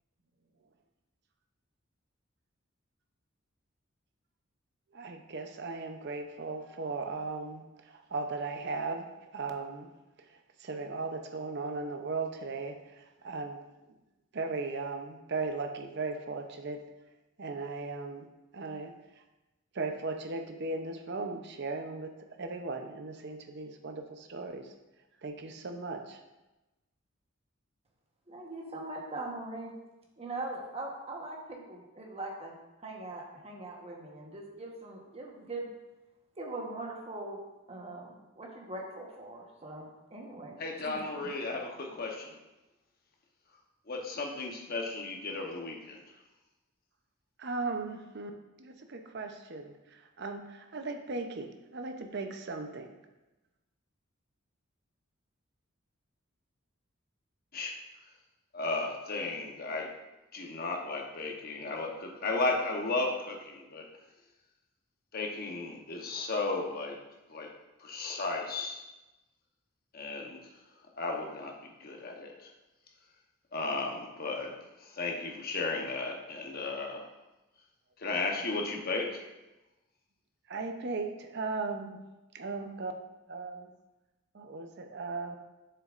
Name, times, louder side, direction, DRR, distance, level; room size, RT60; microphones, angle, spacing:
voice 1, 4.9-9.9 10.3-13.7 14.3-16.8 17.4-18.3 18.5-18.9 19.7-24.7 25.2-26.2 47.4-48.3 48.6-53.0 80.5-82.0 82.3-82.9 83.3-83.7 84.3-85.4, right 3 dB, 55° right, 6 dB, 0.7 m, -37 dB
voice 2, 28.3-29.7 30.2-32.5 32.8-35.7 36.4-37.4 37.7-39.9 40.1-41.0, right 2 dB, 30° right, -1 dB, 1.1 m, -41 dB
voice 3, 40.6-42.4 43.9-46.0 57.5-57.7 58.5-59.9 60.3-63.8 65.1-67.0 67.3-67.5 67.8-68.8 69.9-70.4 71.0-72.5 73.5-74.5 74.8-77.1 78.0-79.2, left 3 dB, 45° left, 1 dB, 1.0 m, -34 dB
7.3 x 6.6 x 2.5 m, 1.0 s
head